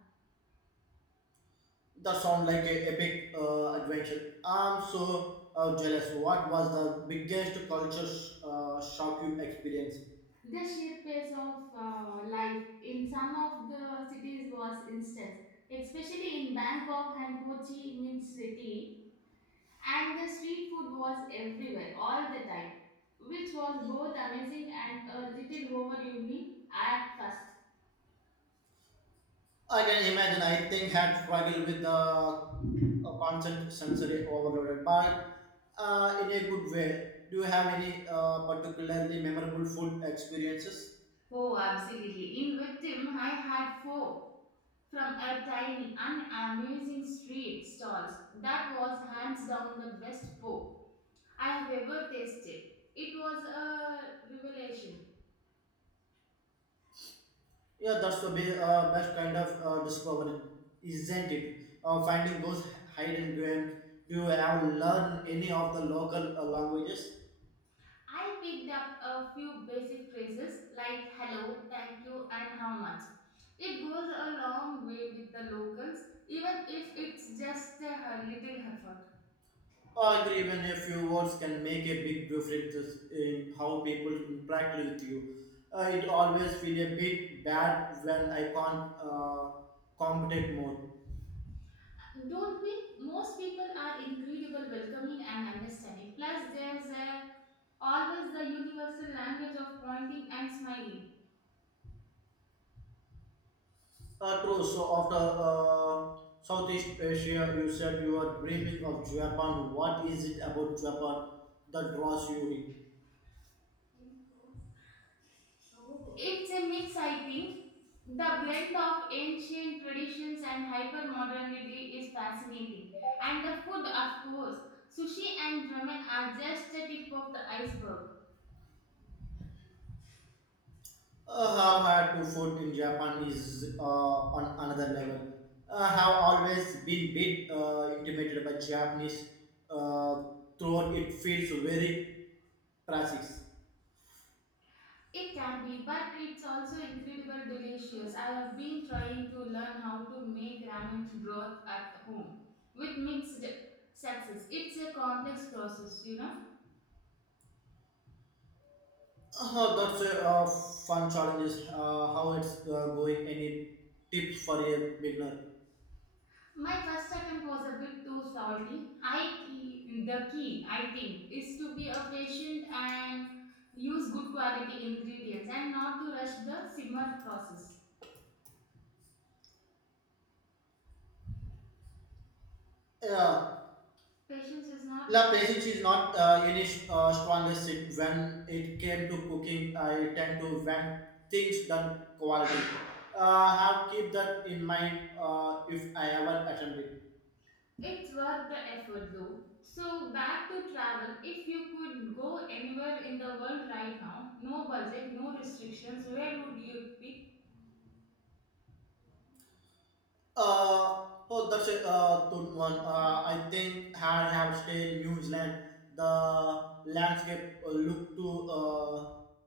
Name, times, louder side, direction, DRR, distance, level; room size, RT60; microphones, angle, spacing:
voice 1, 2.0-10.0 29.7-32.5 33.2-35.2 35.8-40.9 57.0-57.1 57.8-60.5 60.8-61.5 61.8-63.8 64.1-67.1 80.0-85.3 85.7-89.5 90.0-90.8 104.2-106.1 106.4-111.3 111.7-112.7 129.2-129.3 131.3-135.3 135.7-139.2 139.7-140.2 140.6-142.0 142.9-143.4 159.3-163.7 164.1-165.4 178.0-178.1 183.0-183.6 185.1-191.0 191.3-192.7 193.1-196.9 210.4-215.6 215.9-219.1, right 2 dB, 20° right, 0 dB, 0.3 m, -32 dB
voice 2, 10.4-15.3 15.7-18.8 19.8-22.7 23.2-27.4 32.6-33.1 33.9-34.3 34.5-34.6 35.0-35.1 41.3-44.1 44.9-50.7 51.4-52.6 53.0-55.0 67.8-73.0 73.6-76.0 76.3-79.0 79.8-80.0 87.6-87.7 91.7-97.3 97.8-101.0 113.9-115.0 115.2-117.5 118.1-124.6 124.9-128.0 130.0-130.1 144.7-152.3 152.7-153.6 154.0-156.4 158.6-159.1 166.3-177.7 184.3-185.1 192.4-193.2 197.8-199.4 199.6-207.1 207.5-207.6 209.3-209.4 213.0-213.1, equal, 30° left, -8 dB, 0.6 m, -38 dB
2.9 x 2.3 x 2.6 m, 0.82 s
head